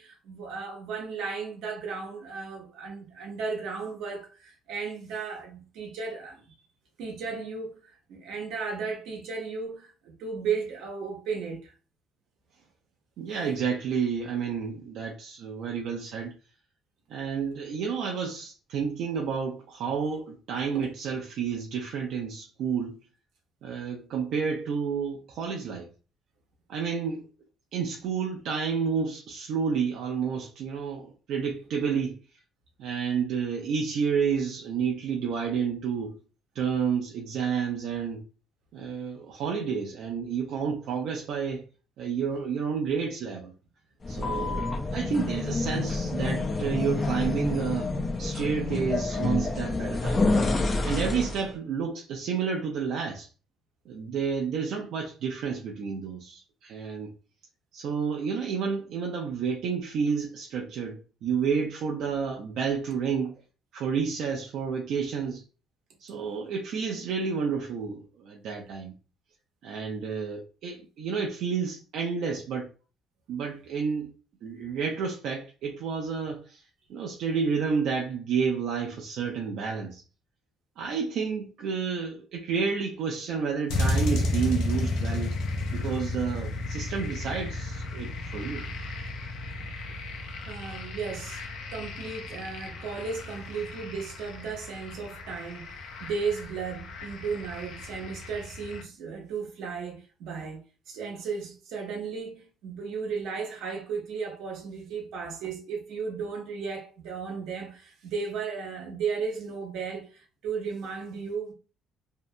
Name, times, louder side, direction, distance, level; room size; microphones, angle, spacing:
voice 1, 0.0-6.6 7.0-11.7 20.6-20.9 89.6-90.2 90.5-91.4 91.7-111.5, right 5 dB, 90° right, 0.8 m, -35 dB
voice 2, 13.2-16.3 17.1-23.0 23.6-25.9 26.7-27.2 27.7-32.2 32.8-36.2 36.5-38.3 38.7-41.6 42.0-43.5 44.1-47.9 48.2-50.3 50.8-53.3 53.9-57.1 57.7-63.4 63.7-65.4 66.0-68.9 69.6-72.7 73.3-74.1 74.4-76.6 76.9-80.0 80.8-85.3 85.7-88.6, right 6 dB, 70° right, 0.4 m, -30 dB
sound 1, 44.0-51.5, left 2 dB, 25° left, 0.3 m, -28 dB
sound 2, 83.7-98.8, left 2 dB, 85° left, 0.6 m, -33 dB
2.6 x 2.2 x 2.6 m
cardioid pair, 140°, 0 cm